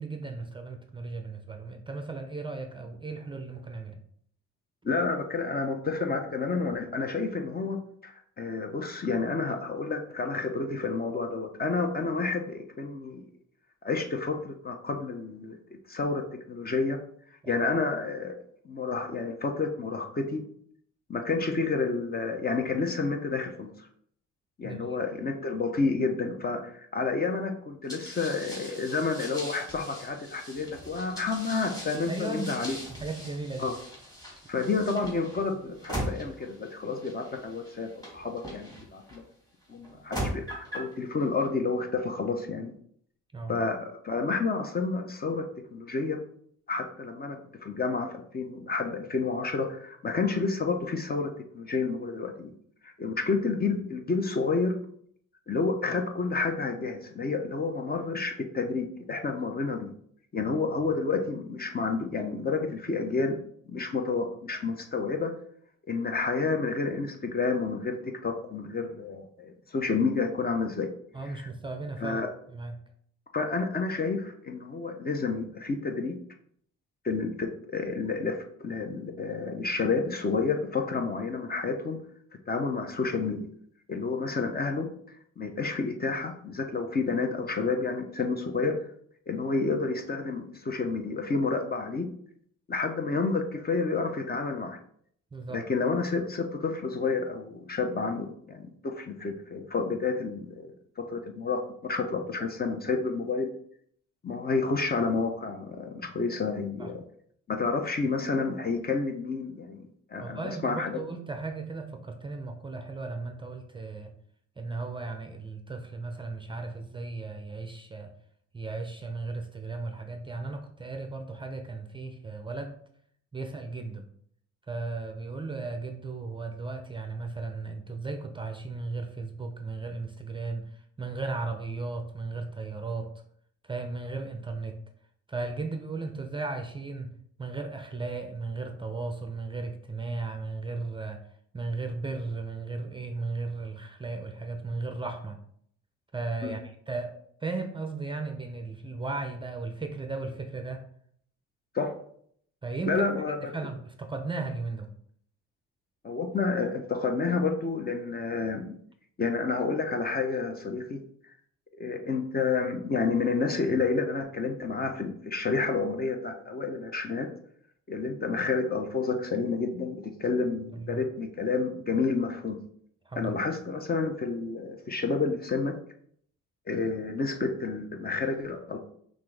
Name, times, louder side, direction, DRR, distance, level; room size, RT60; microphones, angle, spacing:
voice 1, 0.0-4.0 17.4-17.6 24.6-25.0 32.1-32.5 32.9-33.7 43.3-43.6 71.1-72.2 72.5-72.8 95.3-95.6 106.8-106.9 110.2-114.1 114.6-118.1 118.5-122.7 123.3-124.1 124.7-133.1 133.6-134.8 135.3-137.1 137.4-141.2 141.5-145.4 146.1-150.8 152.6-153.0 153.4-154.9 170.7-171.0 173.1-173.3, right 3 dB, 15° right, 5 dB, 0.5 m, -36 dB
voice 2, 4.8-13.3 13.8-15.6 15.9-17.0 17.5-18.3 18.6-20.4 21.1-23.7 24.6-32.7 33.6-33.7 34.5-39.2 39.7-42.7 43.5-45.5 45.7-46.2 46.7-47.4 47.6-52.5 52.8-54.7 55.5-59.9 60.3-63.4 63.7-65.3 65.9-70.9 71.3-71.5 72.0-72.3 73.3-76.2 77.0-82.0 82.5-83.5 83.9-84.9 85.4-88.7 89.3-92.1 92.7-94.8 95.5-100.7 101.0-101.6 101.9-103.5 104.2-107.0 107.5-111.0 146.4-146.6 151.7-151.9 152.9-153.4 156.0-158.8 159.2-161.0 161.8-167.3 167.9-172.6 173.2-175.7 176.7-178.8, left 4 dB, 30° left, 5 dB, 0.7 m, -30 dB
sound 1, 27.9-39.2 39.8-40.9, equal, 10° left, 1.8 m, -40 dB
5.7 x 2.6 x 3.3 m, 0.64 s
cardioid pair, 90°, 30 cm